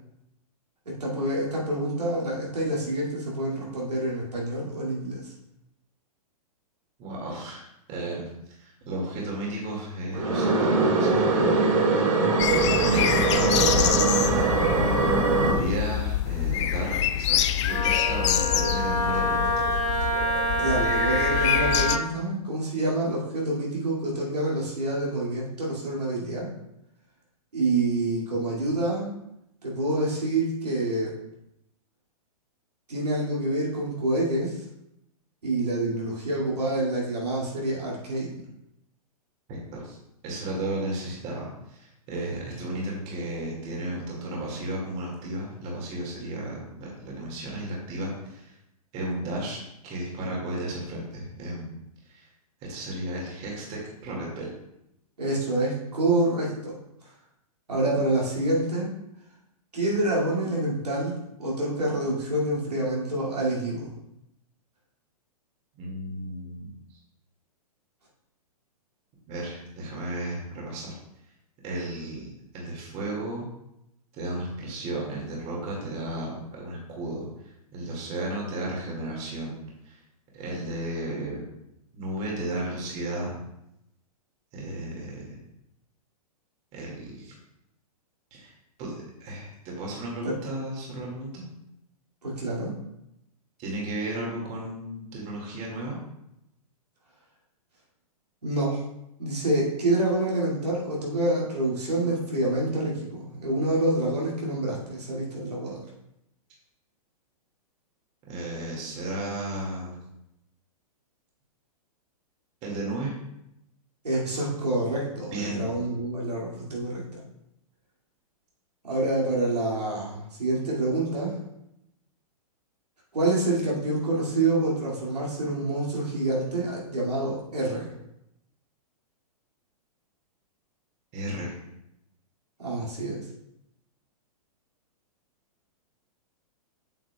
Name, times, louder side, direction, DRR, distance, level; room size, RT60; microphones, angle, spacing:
voice 1, 0.9-5.3 20.6-26.5 27.5-29.2 29.6-31.1 32.9-34.6 35.4-38.4 55.2-56.8 57.7-58.9 59.7-63.9 90.2-90.3 92.2-92.7 98.4-98.8 99.2-105.8 114.0-117.2 118.8-121.4 123.1-127.9 132.6-133.3, right 2 dB, 85° right, -5 dB, 2.4 m, -27 dB
voice 2, 7.0-11.7 12.0-14.4 15.3-19.7 39.5-40.0 40.2-48.5 48.9-51.7 52.1-52.3 52.7-54.5 65.8-67.0 69.3-70.9 71.6-73.5 74.1-77.3 77.7-79.6 79.9-80.0 80.3-81.4 81.9-83.3 84.5-85.4 86.7-87.3 88.3-88.5 88.8-88.9 89.2-91.4 93.6-96.0 108.3-109.9 112.6-113.1 115.3-115.8 131.1-131.5, right 1 dB, 35° right, -3 dB, 2.2 m, -34 dB
sound 1, 10.1-15.5, right 3 dB, 55° right, 1.4 m, -22 dB
sound 2, 12.4-22.0, left 12 dB, 50° left, 0.4 m, -26 dB
Wind instrument woodwind instrument, 17.7-22.0, right 1 dB, 90° left, 2.5 m, -26 dB
7.8 x 7.2 x 2.3 m, 0.84 s
figure-of-eight pair, 115°, 20 cm